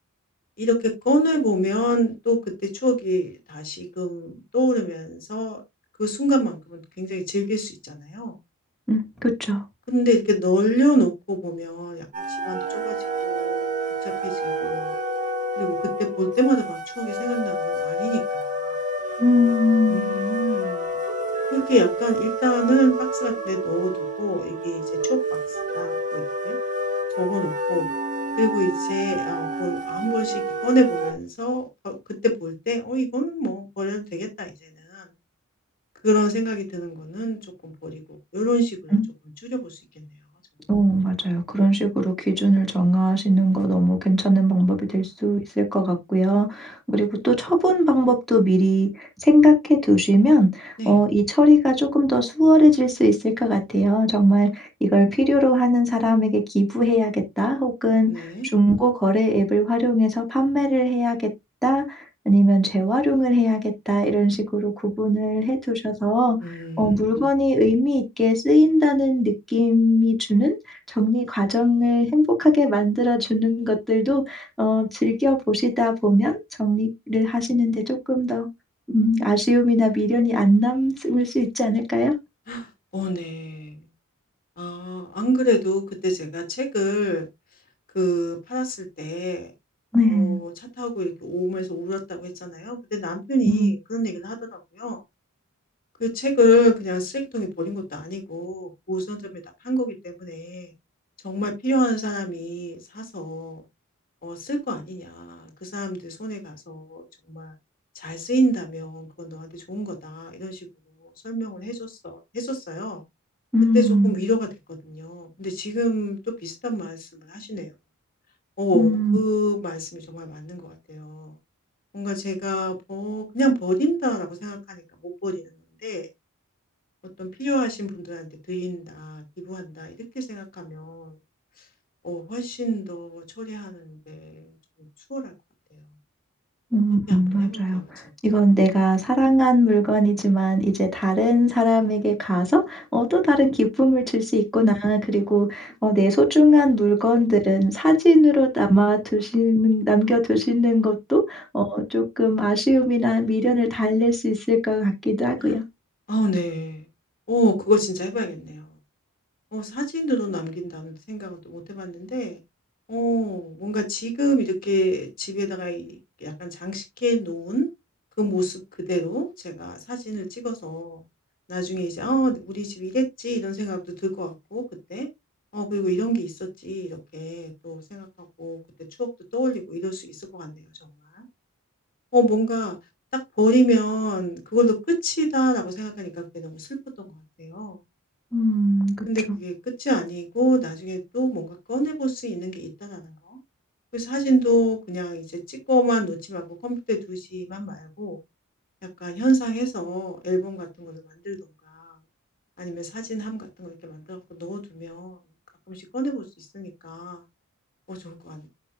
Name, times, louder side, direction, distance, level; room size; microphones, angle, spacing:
voice 1, 0.6-5.6 6.0-8.3 9.9-12.0 12.4-13.0 13.2-13.7 14.2-14.9 15.6-18.2 18.6-18.8 19.9-21.0 21.5-22.9 23.2-23.9 24.2-24.8 25.1-25.2 25.7-26.6 27.2-27.9 28.4-31.9 32.2-34.5 34.9-35.1 36.0-38.0 38.3-38.9 39.4-40.0 50.8-50.9 58.1-58.5 66.4-67.2 82.5-82.7 82.9-83.8 84.6-87.2 87.9-89.5 90.1-90.5 90.8-94.4 94.8-95.0 96.0-99.4 99.6-100.7 101.2-103.6 104.2-107.5 108.0-110.6 111.2-113.0 113.7-114.5 114.8-117.7 118.6-121.3 121.9-124.8 125.2-125.4 125.8-126.1 127.2-131.1 132.0-134.4 135.1-135.3 137.1-137.8 155.4-155.6 156.1-156.8 157.3-158.6 159.5-162.4 162.9-167.7 168.2-168.6 168.9-171.0 171.5-174.6 174.9-175.1 175.5-176.3 176.6-178.1 178.4-178.6 179.0-179.1 179.3-180.6 181.2-181.3 182.1-182.7 183.4-186.7 187.0-187.1 187.4-187.8 189.1-189.5 189.8-193.4 193.9-195.2 195.7-198.2 199.0-201.4 201.7-201.9 202.6-205.2 205.7-206.2 206.5-207.2 207.9-208.5, equal, 40° left, 2.6 m, -26 dB
voice 2, 8.9-9.6 19.2-20.2 38.9-39.0 40.7-61.3 61.6-78.5 78.9-82.1 89.9-90.4 93.4-93.7 113.5-114.2 118.7-119.2 136.7-155.6 188.3-189.4, equal, ahead, 2.4 m, -20 dB
sound 1, 12.1-31.1, right 1 dB, 35° right, 1.7 m, -28 dB
11.0 x 5.8 x 2.6 m
head